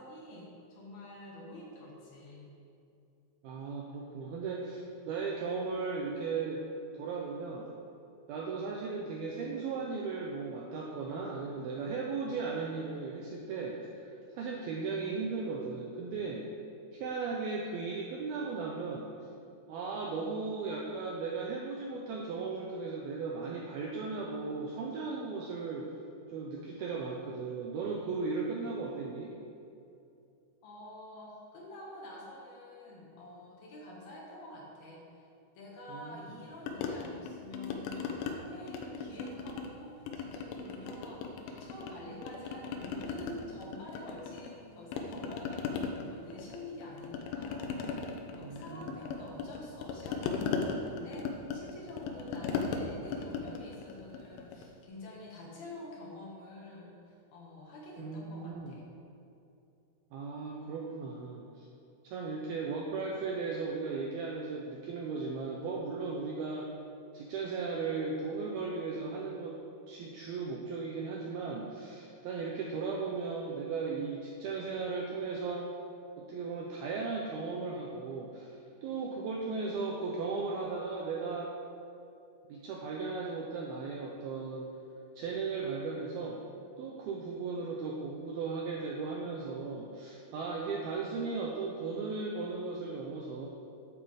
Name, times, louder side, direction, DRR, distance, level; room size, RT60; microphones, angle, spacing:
voice 1, 0.0-2.4 30.6-35.3 35.5-58.9, left 1 dB, 60° left, -3 dB, 3.0 m, -48 dB
voice 2, 3.4-6.6 7.0-7.7 8.3-16.5 16.9-19.1 19.7-25.9 26.3-29.4 35.9-36.2 48.4-49.0 58.0-58.8 60.1-61.7 62.0-66.7 67.1-69.6 69.9-75.7 76.2-78.5 78.8-81.5 82.5-84.7 85.2-86.4 86.8-93.5, right 4 dB, 80° right, -1 dB, 2.2 m, -36 dB
sound 1, 36.7-38.3 38.7-39.8 40.1-41.9 42.2-44.6 44.9-54.7, left 5 dB, 80° left, 3.2 m, -37 dB
13.0 x 9.7 x 3.7 m, 2.7 s
omnidirectional pair, 5.4 m